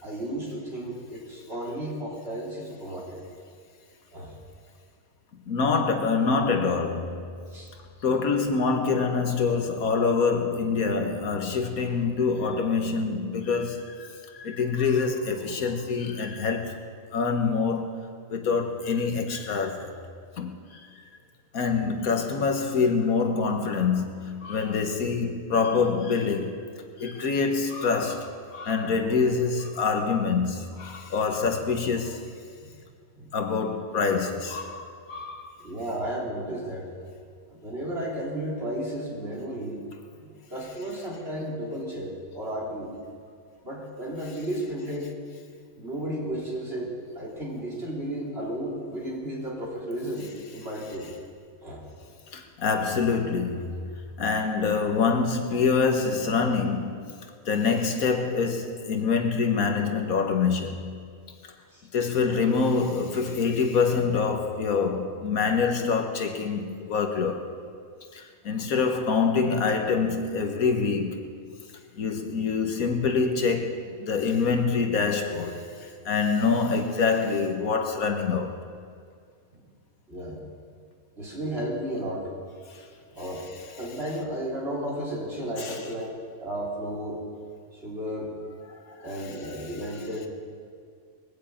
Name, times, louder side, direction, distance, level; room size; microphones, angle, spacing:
voice 1, 0.0-3.2 4.1-4.3 7.5-7.7 21.7-21.8 31.4-31.5 32.6-32.7 33.2-33.3 35.6-36.9 37.5-39.8 40.2-42.9 43.6-45.1 45.8-51.1 51.6-51.9 61.7-61.9 78.0-78.1 79.5-79.6 80.1-80.4 81.2-82.3 83.1-83.5 83.8-87.2 87.7-88.4 89.0-90.3, right 1 dB, 45° right, 3.8 m, -33 dB
voice 2, 5.5-7.3 8.0-16.8 17.1-18.0 18.3-20.0 20.4-20.8 21.5-26.6 27.0-32.2 33.3-35.5 52.3-53.9 54.2-57.1 57.5-60.9 61.9-67.5 68.1-71.2 72.0-78.6 82.7-82.9 85.6-85.8 88.7-89.4, left 5 dB, 85° left, 1.8 m, -26 dB
21.5 x 7.4 x 8.6 m
omnidirectional pair, 1.5 m